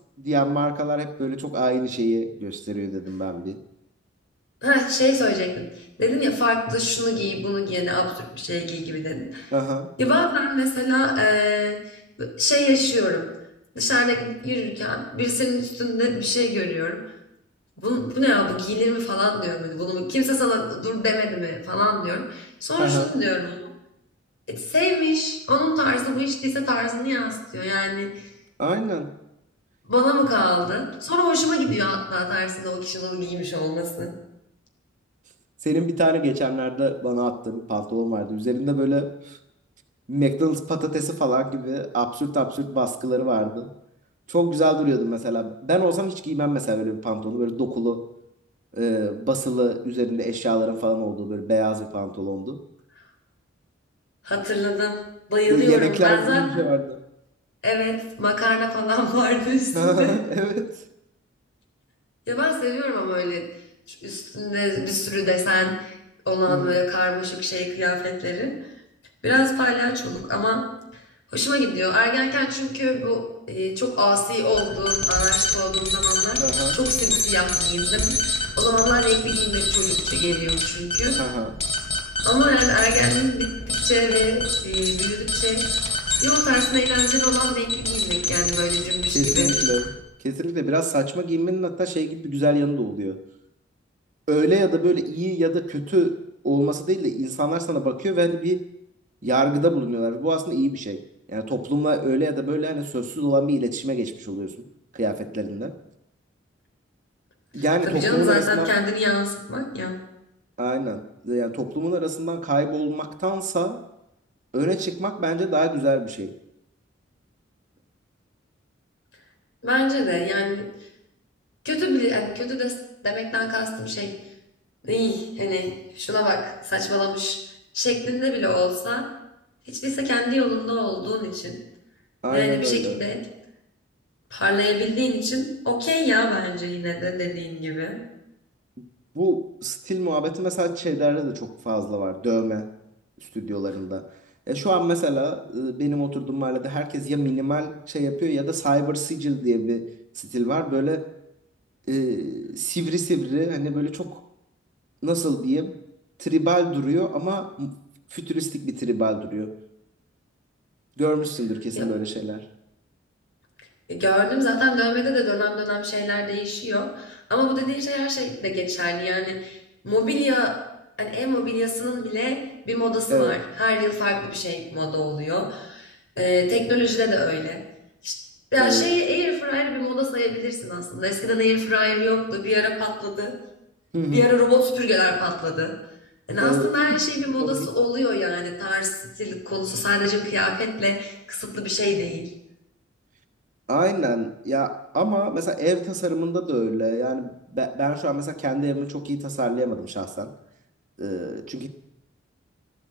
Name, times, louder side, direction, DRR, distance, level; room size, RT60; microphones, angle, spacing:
voice 1, 0.2-3.6 9.5-9.9 22.8-23.1 28.6-29.1 35.6-39.4 40.1-43.7 44.3-48.0 48.7-52.6 55.5-57.0 59.7-60.7 66.5-66.8 76.4-76.8 81.2-81.6 89.1-89.9 90.2-93.2 94.3-96.1 96.4-98.6 99.2-101.0 101.3-104.5 104.9-105.7 107.5-108.7 110.6-113.8 114.5-116.3 132.2-133.0 139.1-142.7 143.3-144.0 144.5-149.8 150.3-151.0 151.9-154.2 155.0-155.7 156.2-157.7 158.1-159.5 161.0-162.4 173.1-173.3 178.6-178.9 183.9-184.3 186.4-187.0 187.4-187.7 193.7-200.3 201.0-201.7, right 1 dB, 45° right, 6 dB, 1.1 m, -24 dB
voice 2, 4.6-5.7 6.0-9.5 10.0-11.8 12.2-13.3 13.7-17.0 17.8-23.7 24.5-28.1 29.9-34.2 54.3-55.0 55.3-56.7 57.6-60.1 62.3-63.4 64.0-65.9 66.3-68.5 69.2-70.7 71.3-76.4 76.7-81.3 82.2-85.7 86.2-89.5 107.9-110.0 119.6-120.7 121.6-122.8 123.0-124.1 124.8-127.4 127.7-129.1 129.7-131.6 132.3-133.2 134.3-138.0 161.7-161.9 163.9-169.6 169.8-170.5 171.0-172.4 172.7-175.9 176.2-177.6 178.0-178.2 178.5-183.4 184.1-185.7 186.3-188.9 189.2-192.3, left 2 dB, 70° left, 4 dB, 3.8 m, -23 dB
sound 1, 74.5-90.0, left 3 dB, 35° left, 3.4 m, -24 dB
13.0 x 13.0 x 7.6 m, 0.83 s
head